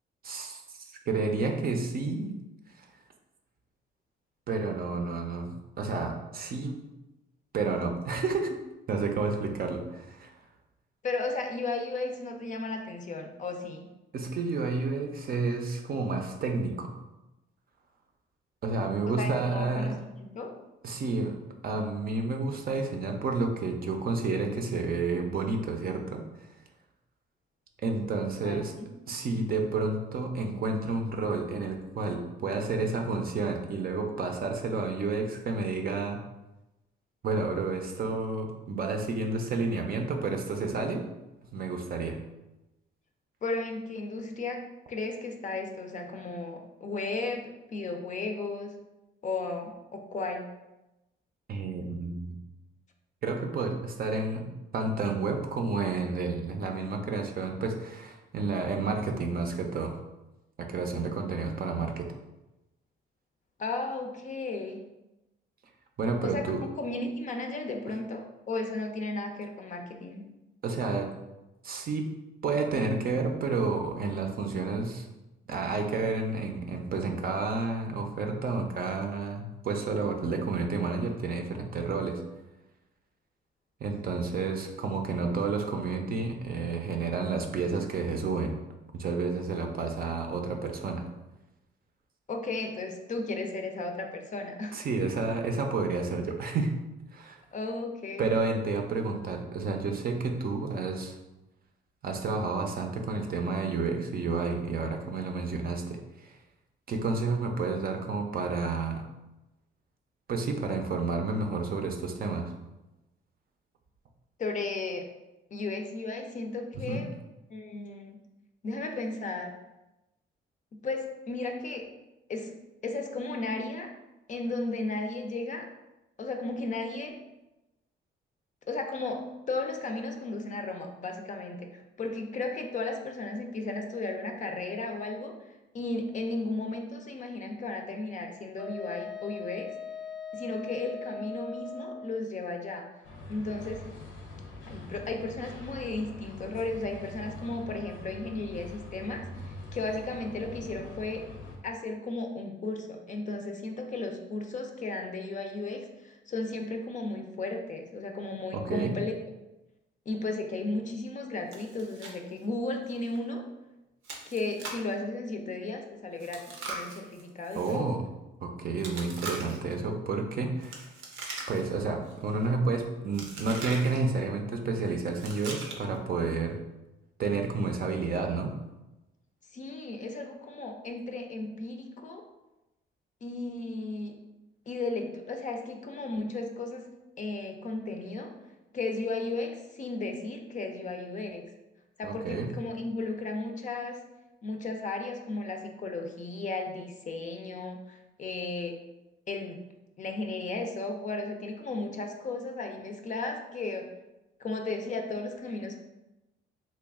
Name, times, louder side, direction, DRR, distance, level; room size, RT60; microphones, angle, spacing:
voice 1, 0.2-2.4 4.5-6.8 7.5-8.6 8.9-10.3 14.1-16.9 18.6-19.9 20.8-21.4 21.6-26.2 27.8-28.7 29.1-36.2 37.2-41.0 41.5-42.2 51.5-52.4 53.2-60.0 60.6-62.1 66.0-66.6 70.6-71.1 71.6-72.1 72.4-75.1 75.5-82.2 83.8-88.5 88.9-91.0 94.7-96.8 97.1-97.4 98.2-101.2 102.0-106.3 106.9-109.0 110.3-112.5 116.9-117.0 158.5-159.0 167.5-168.1 168.4-170.9 171.5-176.6 177.2-178.5 192.0-192.5, right 3 dB, 50° right, 3 dB, 0.5 m, -30 dB
voice 2, 11.0-13.9 19.1-20.5 28.4-28.9 43.4-48.8 49.2-50.5 63.6-64.8 66.2-70.2 92.3-94.8 97.5-98.3 114.4-115.1 115.5-117.1 117.5-118.2 118.6-119.6 120.8-121.9 122.3-122.5 122.8-123.9 124.3-125.7 126.2-127.2 128.7-135.4 135.7-139.7 140.3-142.9 143.3-143.8 144.7-151.3 151.6-159.1 160.1-163.5 164.3-167.9 179.5-182.2 183.2-184.2 184.7-188.4 188.7-191.5 192.0-194.0 194.4-198.8 199.3-199.7 200.0-203.9 204.4-205.7, left 3 dB, 40° left, 4 dB, 0.5 m, -35 dB
Wind instrument woodwind instrument, 138.6-142.1, left 5 dB, ahead, 0.7 m, -40 dB
sound 1, 143.0-151.6, left 2 dB, 80° left, 0.7 m, -44 dB
Chewing mastication, 161.5-162.2 162.4-162.5 163.0-163.2 164.0-164.9 166.2-167.8 168.8-169.7 170.6-171.8 172.1-172.4 173.1-174.0 175.1-176.0, right 3 dB, 90° right, 0.6 m, -40 dB
3.0 x 2.3 x 3.5 m, 0.97 s
cardioid pair, 90°, 20 cm